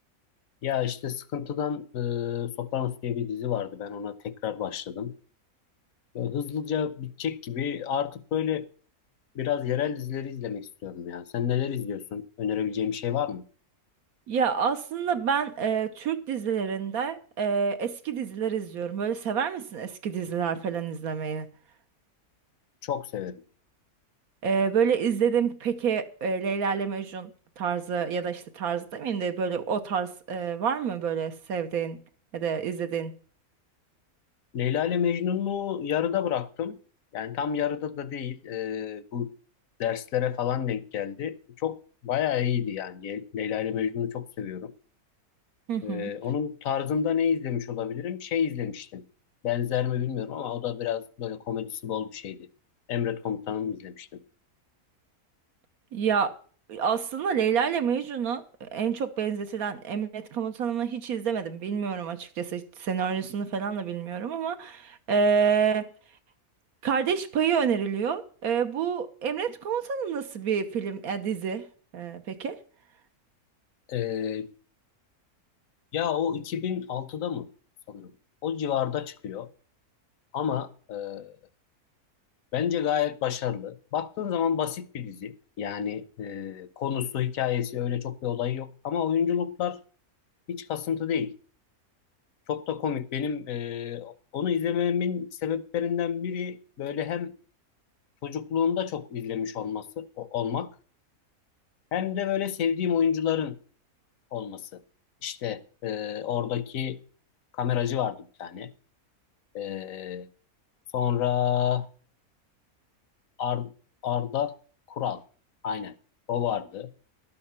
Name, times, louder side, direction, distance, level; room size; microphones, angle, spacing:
voice 1, 0.6-5.1 6.1-8.6 9.3-13.4 22.8-23.4 34.5-36.8 37.1-39.3 39.8-44.7 45.8-49.0 49.4-52.5 52.9-54.2 73.9-74.5 75.9-77.5 77.9-78.1 78.4-79.5 80.3-81.3 82.5-89.8 90.5-91.3 92.5-97.3 98.2-100.7 101.9-103.6 104.3-104.8 105.2-107.0 107.5-108.7 109.5-110.3 110.9-111.9 113.4-113.7 114.0-114.5 114.9-115.2 115.6-115.9 116.3-116.9, left 8 dB, 70° left, 1.1 m, -29 dB
voice 2, 14.3-21.5 24.4-27.3 27.6-32.0 32.3-33.1 45.7-46.1 55.9-56.3 56.7-65.9 66.8-71.6 71.9-72.6, right 6 dB, 75° right, 1.4 m, -28 dB
12.0 x 8.5 x 5.7 m
omnidirectional pair, 1.6 m